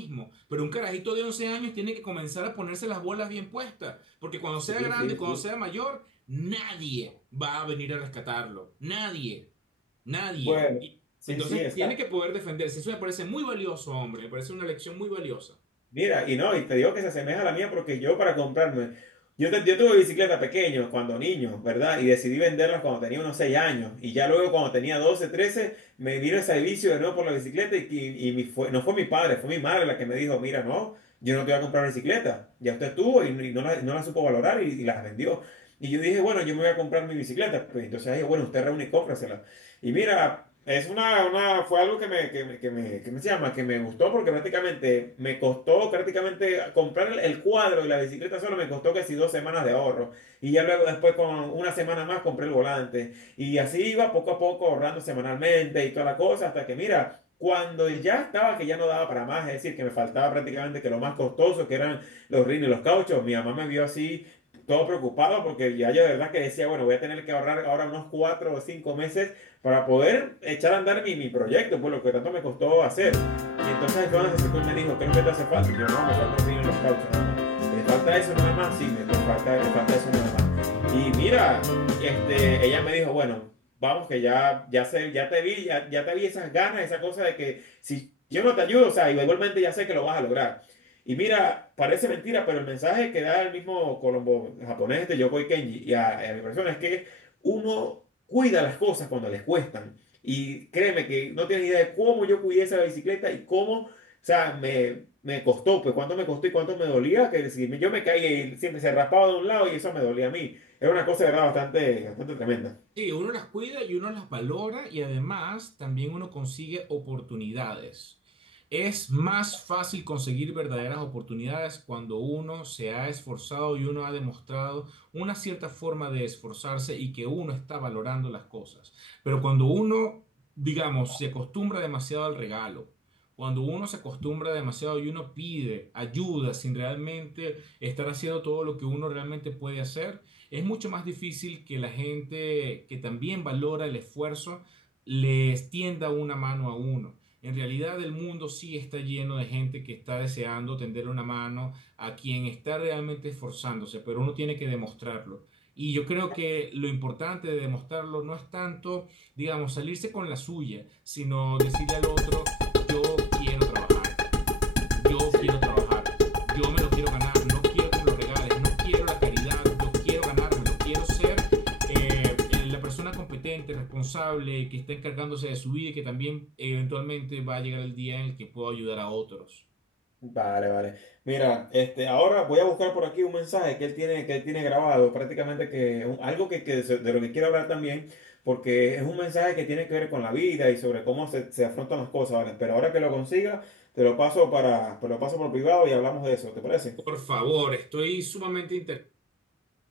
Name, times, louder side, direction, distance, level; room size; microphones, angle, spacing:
voice 1, 0.0-6.0 6.3-9.4 10.1-10.6 11.3-15.5 113.0-118.1 118.4-130.2 130.6-132.9 133.4-147.1 147.4-155.4 155.8-164.2 165.0-166.1 166.4-179.6 197.1-199.0, right 3 dB, 30° right, 0.6 m, -32 dB
voice 2, 4.8-5.4 10.4-10.8 11.2-11.9 15.9-19.1 19.4-30.9 31.2-40.4 40.7-64.3 64.7-73.3 73.6-81.7 82.0-83.5 83.8-88.0 88.3-90.6 91.1-98.0 98.3-99.9 100.2-112.7 165.4-165.5 165.7-165.8 180.2-197.0, left 3 dB, 35° left, 0.8 m, -25 dB
sound 1, 73.0-82.9, left 4 dB, 90° left, 0.7 m, -26 dB
sound 2, 161.6-174.3, left 1 dB, 60° left, 1.6 m, -23 dB
11.5 x 3.9 x 2.7 m
head